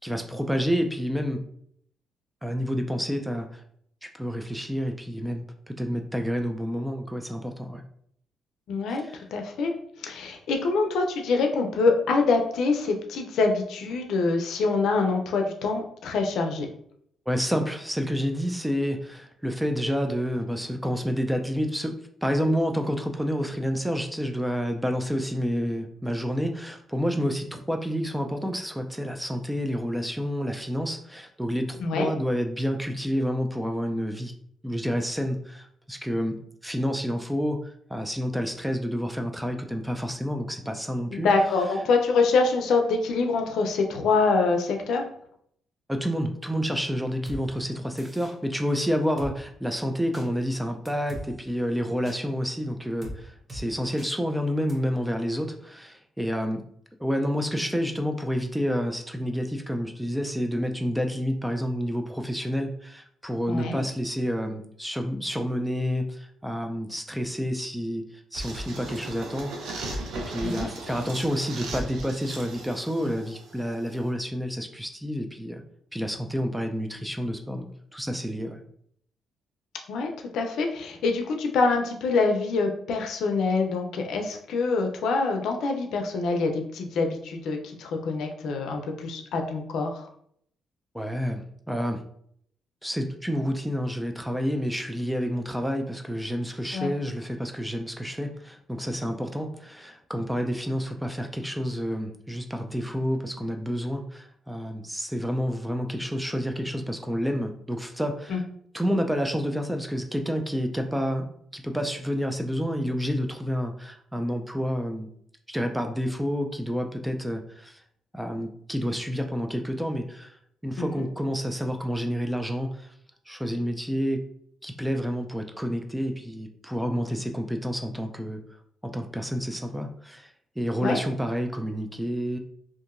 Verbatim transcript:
qui va se propager et puis même, au niveau des pensées, tu as tu peux réfléchir et puis même p peut-être mettre ta graine au bon moment, donc ouais, c'est important, ouais. Ouais, tout à fait. Et comment toi tu dirais qu'on peut adapter ces petites habitudes, heu, si on a un emploi du temps très chargé? Ouais, simple, celle que j'ai dit, c'est le fait déjà de, bah, se quand on se met des dates limites, parce que, par exemple, moi, en tant qu'entrepreneur ou freelancer, je tu sais, je dois balancer aussi mes ma journée. Pour moi, je mets aussi trois piliers qui sont importants, que ce soit, tu sais, la santé, les relations, la finance. Donc les trois Ouais. doivent être bien cultivés vraiment pour avoir une vie, je dirais saine. Parce que, finance, il en faut, ah, sinon tu as le stress de devoir faire un travail que tu aimes pas forcément, donc c'est pas sain non plus. D'accord, donc toi tu recherches une sorte d'équilibre entre ces trois, heu, secteurs? Heu, tout le monde tout le monde cherche ce genre d'équilibre entre ces trois secteurs, mais tu vas aussi avoir, heu, la santé, comme on a dit, ça impacte et puis, heu, les relations aussi, donc heu, c'est essentiel soit envers nous-mêmes ou même envers les autres et hem, ouais, non, moi, ce que je fais justement pour éviter, heu, ces trucs négatifs, comme je te disais, c'est de mettre une date limite, par exemple, au niveau professionnel pour, heu, ne pas Ouais. se laisser, hem, sur surmener, hem, stresser si si on finit pas quelque chose à temps et puis, à faire attention aussi de pas dépasser sur la vie perso, la vie la la vie relationnelle, ça se cultive et puis, heu, puis la santé, on parlait de nutrition, de sport, donc tout ça, c'est lié, ouais. Ouais, tout à fait et du coup, tu parles un petit peu de la vie, heu, personnelle, donc est-ce que, heu, toi, heu, dans ta vie personnelle, il y a des petites habitudes, heu, qui te reconnectent, heu, un peu plus à ton corps? Ouais, hem, c'est toute une routine, hein. Je vais travailler, mais je suis lié avec mon travail parce que j'aime ce que je Ouais. fais, je le fais parce que j'aime ce que je fais, donc ça, c'est important. Quand on parlait des finances, faut pas faire quelque chose, hem, juste par défaut, parce qu'on a besoin. Hem, c'est vraiment, vraiment quelque chose choisir quelque chose parce qu'on l'aime, donc f ça, Mmh. tout le monde n'a pas la chance de faire ça parce que c quelqu'un qui est qui a pas qui peut pas subvenir à ses besoins, il est obligé de trouver un un emploi, hem, je dirais par défaut, qui doit peut-être, heu, hem, qu'il doit subir pendant quelque temps, mais une fois Mmh qu'on mh. commence à savoir comment générer de l'argent, choisir le métier qui plaît vraiment pour être connecté et puis pouvoir augmenter ses compétences en tant que en tant que personne, c'est sympa et Ouais. relations pareil, communiquer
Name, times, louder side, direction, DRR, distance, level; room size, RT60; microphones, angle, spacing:
voice 1, 0.0-1.4 2.4-3.6 4.0-7.8 8.9-9.0 17.3-34.3 34.6-41.3 45.9-56.6 57.0-68.1 68.3-75.6 75.9-78.6 90.9-92.0 92.8-108.4 108.7-111.3 111.5-115.1 115.5-117.8 118.1-122.9 123.3-124.2 124.6-128.4 128.8-132.4, equal, 5° right, 5 dB, 0.4 m, -29 dB
voice 2, 8.7-9.0 9.3-9.7 10.0-16.7 31.8-32.1 41.1-45.0 63.5-63.8 70.4-70.7 79.9-90.1 96.7-96.9 108.3-108.4 120.8-121.1 130.8-131.0, left 4 dB, 75° left, 3 dB, 0.5 m, -25 dB
Drum kit, 47.3-47.4 48.0-48.3 49.2-49.3 50.1-50.3 50.9-51.2 52.1-52.2 53.0-53.2 53.5-53.6 54.0-54.1 54.7-54.8, equal, 25° right, 0.8 m, -38 dB
sound 1, 68.3-74.0, right 2 dB, 80° right, 0.5 m, -37 dB
2.7 x 2.6 x 2.5 m, 0.66 s
cardioid pair, 90°, 0 cm